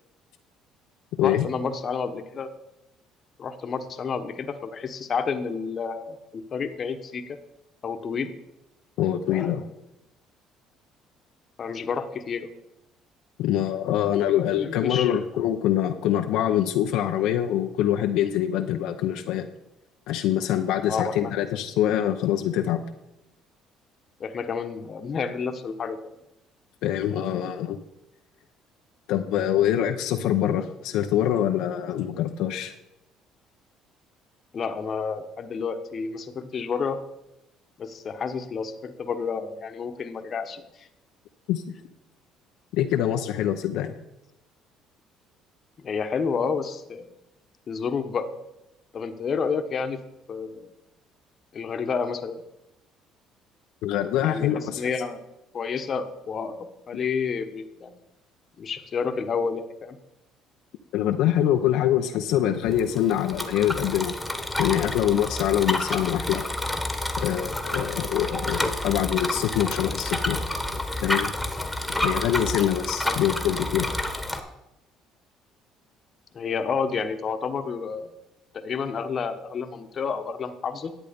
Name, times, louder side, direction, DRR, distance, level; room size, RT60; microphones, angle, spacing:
voice 1, 1.2-2.5 3.4-7.4 7.8-8.3 9.3-9.8 11.6-12.5 14.3-15.3 20.8-21.3 24.2-26.0 34.5-37.0 37.8-40.9 41.7-41.8 45.8-47.1 47.7-48.3 48.9-50.0 50.3-50.7 51.5-52.4 54.2-55.2 55.5-58.0 58.6-60.0 73.0-73.2 76.3-78.1 78.5-80.9, left 5 dB, 45° left, 8 dB, 1.1 m, -30 dB
voice 2, 9.0-9.6 13.4-19.5 20.1-22.8 26.8-27.8 29.1-32.7 41.5-41.6 42.7-43.9 53.8-54.9 60.9-64.1 64.6-66.4 67.2-70.4 71.0-71.3 72.0-73.9, left 11 dB, 80° left, 5 dB, 0.7 m, -24 dB
Bicycle, 62.6-74.4, left 1 dB, 5° left, 1.4 m, -29 dB
11.0 x 8.2 x 5.2 m, 0.89 s
cardioid pair, 95°, 0 cm